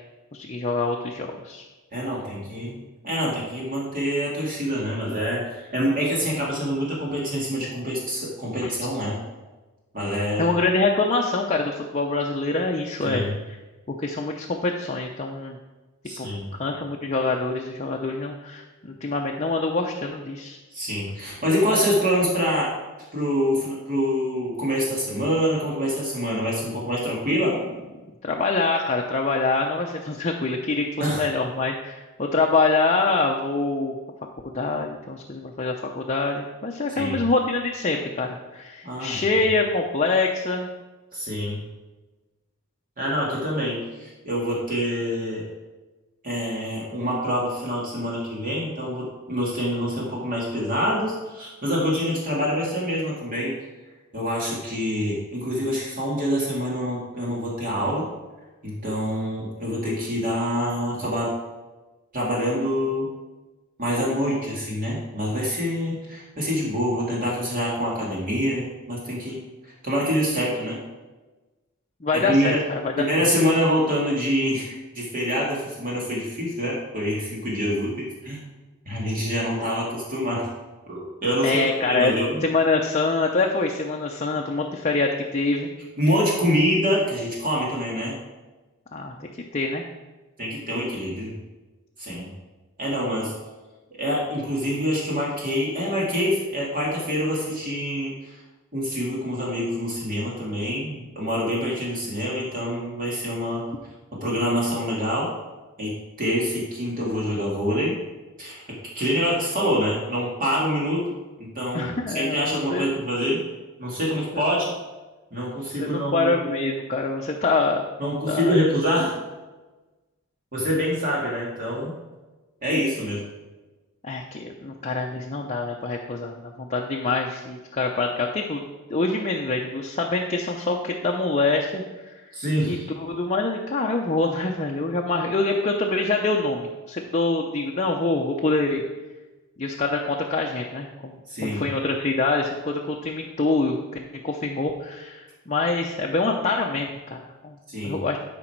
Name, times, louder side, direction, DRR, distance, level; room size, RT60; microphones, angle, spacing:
voice 1, 0.3-1.6 8.6-8.7 10.4-13.6 14.0-15.6 16.2-16.3 16.6-20.6 27.3-27.6 28.2-33.9 34.4-40.7 72.0-73.1 81.4-82.1 82.4-85.7 88.9-89.8 111.7-113.0 114.3-114.4 115.8-117.8 118.3-118.5 124.0-128.6 128.9-132.1 132.6-138.8 139.6-143.8 144.2-147.6 147.8-148.2, left 3 dB, 35° left, 1 dB, 0.6 m, -25 dB
voice 2, 1.9-2.8 3.0-9.1 9.9-10.5 13.0-13.3 16.0-16.5 20.7-22.7 23.1-27.5 31.0-31.3 36.9-37.2 38.8-39.2 41.1-41.6 43.0-45.4 46.2-53.6 54.1-58.1 58.6-61.3 62.1-63.1 63.8-70.8 72.1-72.6 73.0-78.5 78.9-80.5 80.9-82.4 86.0-88.2 90.4-91.3 92.0-92.3 92.8-93.3 94.0-98.4 98.7-103.6 104.2-105.3 105.8-105.9 106.2-108.0 108.4-108.6 108.9-111.0 111.4-113.4 113.8-114.7 115.3-116.5 118.0-119.1 120.5-121.9 122.6-123.2 132.3-132.8 141.3-141.6 147.7-148.0, equal, 40° right, -4 dB, 2.2 m, -26 dB
12.5 x 5.2 x 4.6 m, 1.2 s
head